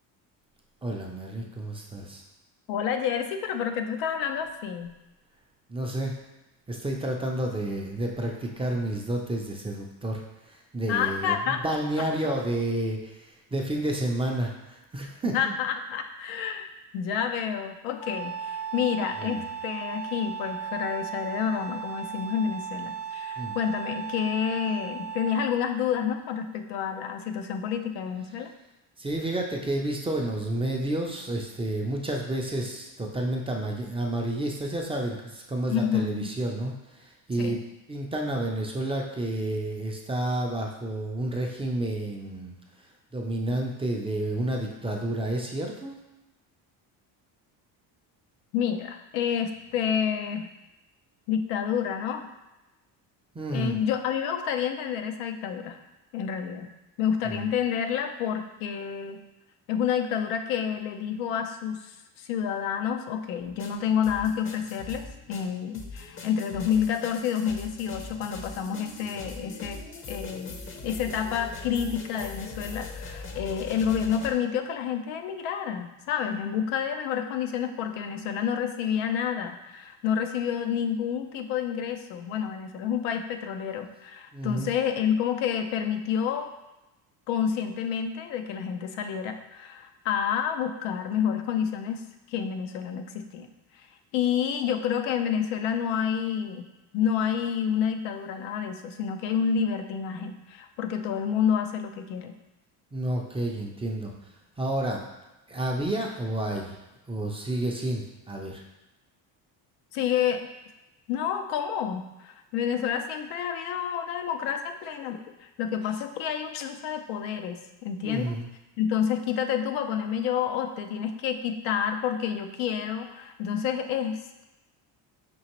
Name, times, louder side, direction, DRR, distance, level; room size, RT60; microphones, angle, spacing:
voice 1, 0.8-2.2 5.7-6.2 6.7-15.5 19.2-19.4 23.4-23.6 29.0-37.6 37.9-46.0 53.3-53.8 57.2-57.5 84.3-84.7 102.9-105.1 105.5-106.8 107.1-108.6 118.0-118.5, right 1 dB, 15° right, 0 dB, 0.4 m, -30 dB
voice 2, 2.7-4.9 10.9-11.6 15.2-28.5 35.7-36.3 37.4-37.6 48.5-50.5 51.3-52.3 53.5-55.8 56.1-56.7 57.0-59.2 59.7-69.8 70.1-70.6 70.8-86.5 87.3-92.0 92.3-93.5 94.1-96.6 96.9-102.4 109.9-110.5 111.1-118.3 118.8-124.4, left 8 dB, 90° left, 6 dB, 0.6 m, -29 dB
Wind instrument woodwind instrument, 18.0-25.6, right 7 dB, 70° left, 1.0 m, -36 dB
sound 1, 63.4-74.3, left 3 dB, 30° left, 0.6 m, -41 dB
5.4 x 2.8 x 2.9 m, 1.0 s
cardioid pair, 105°, 42 cm